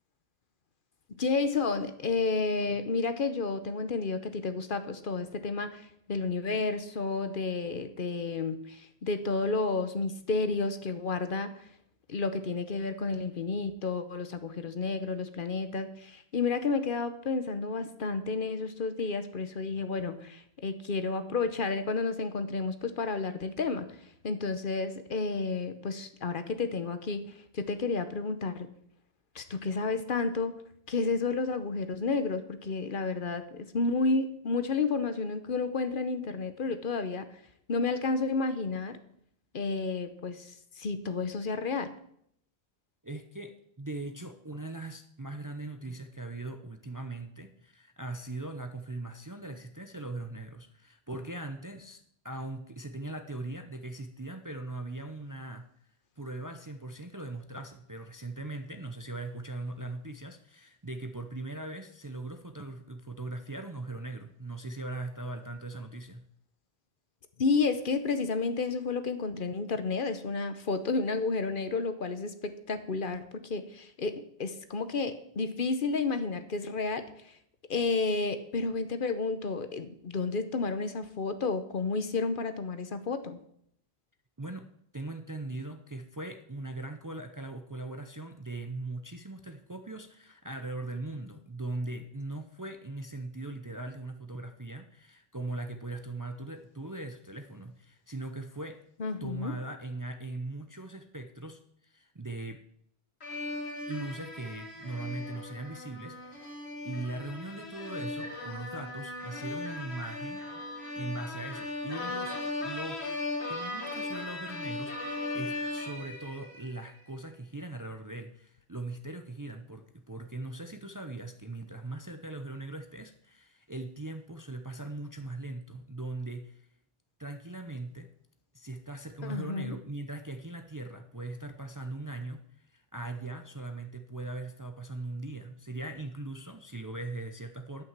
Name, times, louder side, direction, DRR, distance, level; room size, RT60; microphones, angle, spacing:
voice 1, 1.1-11.5 12.1-23.9 24.2-28.7 29.3-30.6 30.9-37.3 37.7-39.0 39.5-41.9 67.4-77.3 77.7-83.4 99.0-99.5 129.2-129.8, left 4 dB, 55° left, 10 dB, 1.0 m, -31 dB
voice 2, 43.0-55.7 56.2-66.2 84.4-84.7 84.9-98.8 99.2-102.6 103.9-106.6 106.8-110.6 111.0-113.0 113.5-126.7 127.2-128.1 128.5-137.8, right 2 dB, 25° right, 7 dB, 0.6 m, -40 dB
sound 1, 103.2-116.9, left 2 dB, 85° left, 2.2 m, -38 dB
11.0 x 5.9 x 7.4 m, 0.71 s
omnidirectional pair, 1.1 m